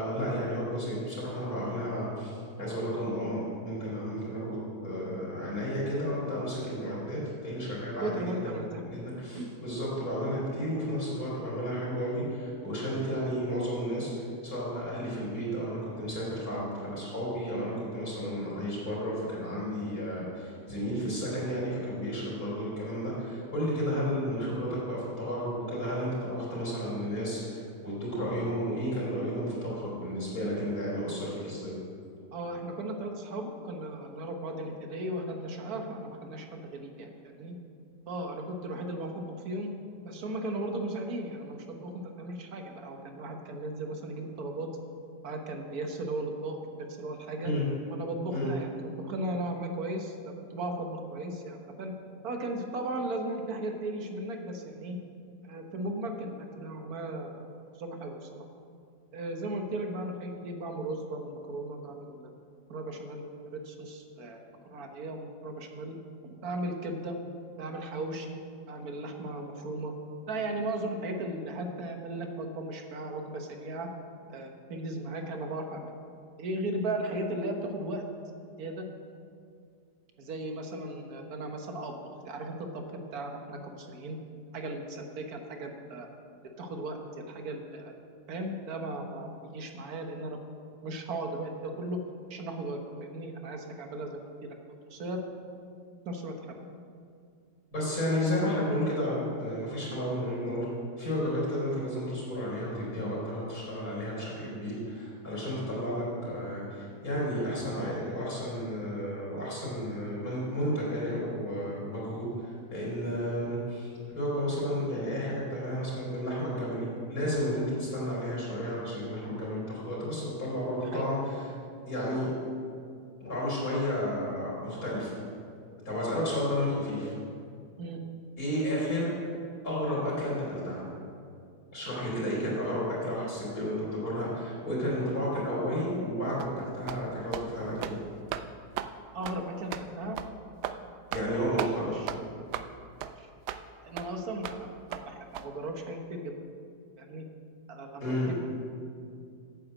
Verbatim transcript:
لأ، يعني هو بسيط بصراحة باعملها. عايز أقول لك الموضوع ممكن ممكن ياخد آآ عناية كده، وأبدأ أمسك المعدات وتلاقيني شغال عادي وتنط جدًا، وأنت جدًا، جدًا. بالضبط، باعملها كتير وفي نفس الوقت باعملها حلو أوي، وباشارك يعني معظم الناس، سواء بقى أهلي في البيت أو أنا كنت مسافر فقعدت على أصحابي، أو أنا كنت مثلًا عايش برّه فكان عندي آه، زميل في السكن يعني فكان بيشرب برضه الكلام ده. قُل لي كده، هل من خبرتك بقى في الطبخ وكده، هل أنت طبخت مثلًا لناس وادّوك رأيهم، وإيه كان رأيهم في طبخك بالنسبة لك أنت يعني وأثّر فيك إزاي؟ اه احنا كنا ثلاثة صحاب، كنا نعرف بعض من ابتدائي واخدنا شقة، فاحنا ما خدناش حد غريب يعني، فاهمني. اه انا كنت الوحيد اللي بعرف اطبخ فيهم، بس هم كانوا برضك مساعدين. يعني انا مش هطبخ انت ما تعملش حاجة، لا، هو كان واحد كان نازل مثلا يجيب الطلبات، واحد كان بيغسل هو الاطباق، بيغسل هو الحاجة، إمم، وانا بطبخ. إمم، لا يعني كان طبخنا نوعا ما كويس، كنت بعرف اطبخ كويس يعني عامة. اه كان طبعا لازم في حاجات تقلش منك، بس يعني ايه، آه، في المجمل كان الاكل نوعا ما نظامه حلو الصراحة. آه، زي ما قلت لك بعمل حاجات كتير، بعمل رز، بعمل مكرونه، بعمل مكرونه بشاميل ريد صوص، آه، مكرونه عاديه ومكرونه بشاميل، بعمل كبده، بعمل حواوشي، بعمل لحمه مفرومه. لا يعني معظم الحاجات اللي حتى اعمل لك وجبه مشبعه، وجبه سريعه، آه، تنجز معاك، انا بعرف اعملها. ايه غير بقى الحاجات اللي هي بتاخد وقت زياده، زي مثلا ان انا مثلا اطبخ. عارف انت الطبخ بتاعنا احنا كمصريين، الحاجه المتسبكه، الحاجه اللي بتاخد وقت، الحاجه اللي فاهم ده ما, ما بيجيش معايا، لان انا مش هقعد الوقت ده كله عشان اخد وجبه، فاهمني. انا عايز حاجه اعملها زي ما قلت لك في وقت قصير، في نفس الوقت حلو. بس يعني زي ما إحنا بنقول كده، آآ ما فيش حلاوة من غير نار، في وجبات كده أنت لازم تصبر عليها وتدّيها وقتها وتشتغل عليها بشكل كبير، علشان تطلّع لك آه، يعني أحسن عائد وأحسن آه، وأحسن آه، من منتج يعني أو آه، مجهود. لإن آه، في وجبة مثلًا يعني أي حاجة بتعملها مثلًا باللحمة الجملي، لازم إن أنت تستنى عليها شوية علشان اللحمة الجملي بتاخد وقت، بس بتطلّع برضه دي حقيقه. طعم يعني طعم شوية مختلف. طب هاسألك سؤال دمه خفيف، مم. إيه آخر أغرب أكلة أنت أكلتها؟ اشرح لي كده إيه كانت أغرب أكلة وحسيت بإيه وأنت بتاكلها، وإيه كان انطباعك الأولي، وبعد ما أكلتها كان ردة فعلك إيه؟ اغرب اكله انا اكلتها، يعني هو مؤخرا. ان انا اصلا ما, بح- ما بجربش حاجات كتير جدا، فاهمني. انا لما امم بجيب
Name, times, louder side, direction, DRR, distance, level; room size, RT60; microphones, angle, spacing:
voice 1, 0.0-8.6 8.9-31.8 47.4-47.7 48.3-48.5 97.7-100.6 101.0-113.9 114.1-121.5 121.9-122.3 123.2-125.1 125.9-127.1 128.4-129.1 129.6-130.8 131.7-138.0 141.1-141.9 148.0-148.3, equal, 65° left, -6 dB, 3.9 m, -32 dB
voice 2, 8.0-8.8 9.3-9.5 32.3-37.6 38.1-39.7 40.0-44.7 45.2-47.5 47.9-51.9 52.2-55.0 55.4-57.4 57.7-58.3 59.1-62.3 62.7-64.4 64.7-66.0 66.2-67.2 67.6-68.4 68.7-69.9 70.3-73.9 74.3-75.9 76.4-78.1 78.6-78.9 80.2-82.8 83.1-84.2 84.5-86.1 86.6-87.9 88.3-90.4 90.8-92.0 92.3-94.5 94.8-95.2 96.0-96.3 120.8-121.1 127.8-128.0 139.1-140.2 141.8-142.1 143.2-143.3 143.8-146.3 147.0-147.2 147.7-148.3, right 1 dB, 65° right, 4 dB, 1.6 m, -36 dB
sound 1, 136.4-136.5 136.9-137.0 137.3-137.5 137.8-138.0 138.3-138.4 138.8-138.9 139.2-139.4 139.7-139.8 140.2-140.3 140.6-140.8 141.1-141.3 141.6-141.7 142.1-142.2 142.5-142.7 143.0-143.1 143.5-143.6 144.0-144.1 144.4-144.6 144.9-145.0 145.3-145.4, right 11 dB, 85° right, 1.2 m, -35 dB
8.8 x 7.9 x 7.5 m, 2.4 s
omnidirectional pair, 1.8 m